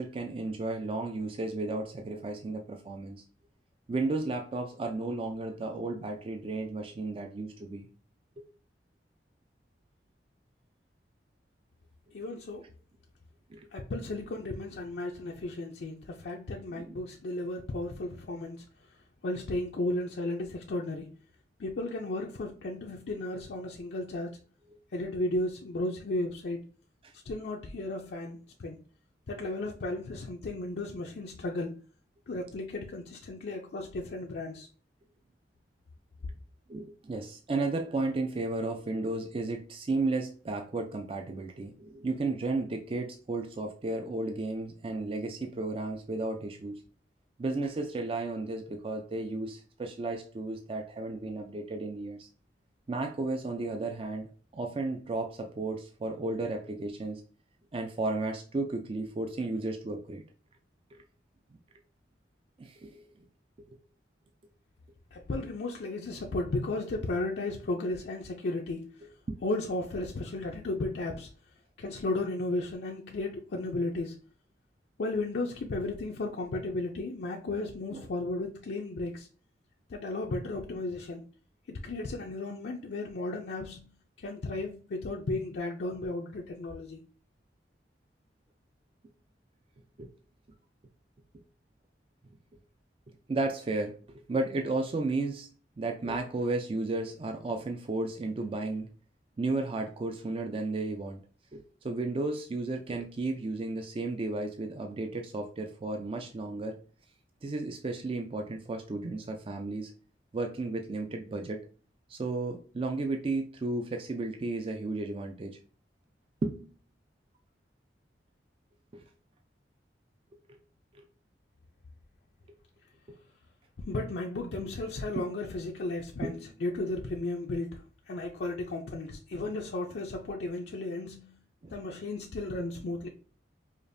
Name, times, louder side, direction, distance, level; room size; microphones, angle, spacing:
voice 1, 0.0-3.2 3.9-7.9 8.4-8.5 13.5-13.6 16.7-17.0 27.0-27.1 36.7-46.8 47.4-52.3 52.9-57.2 57.7-60.2 60.9-61.0 62.6-63.1 69.3-69.4 77.9-78.0 90.0-90.1 93.3-95.5 95.8-98.9 99.4-101.2 101.5-106.8 107.4-109.9 110.3-111.6 112.1-115.6 116.4-116.7 118.9-119.0 120.5-120.6 126.2-126.5 131.6-131.7, right 2 dB, 30° right, 0.3 m, -33 dB
voice 2, 12.1-12.7 13.7-18.7 19.2-21.1 21.6-24.4 24.9-26.6 27.3-28.8 29.3-31.7 32.3-34.7 65.1-69.1 69.4-71.3 71.8-74.2 75.0-79.3 79.9-81.3 81.7-83.9 84.2-87.0 123.8-131.4 131.7-133.1, left 2 dB, 65° left, 0.4 m, -34 dB
5.0 x 2.4 x 2.6 m
head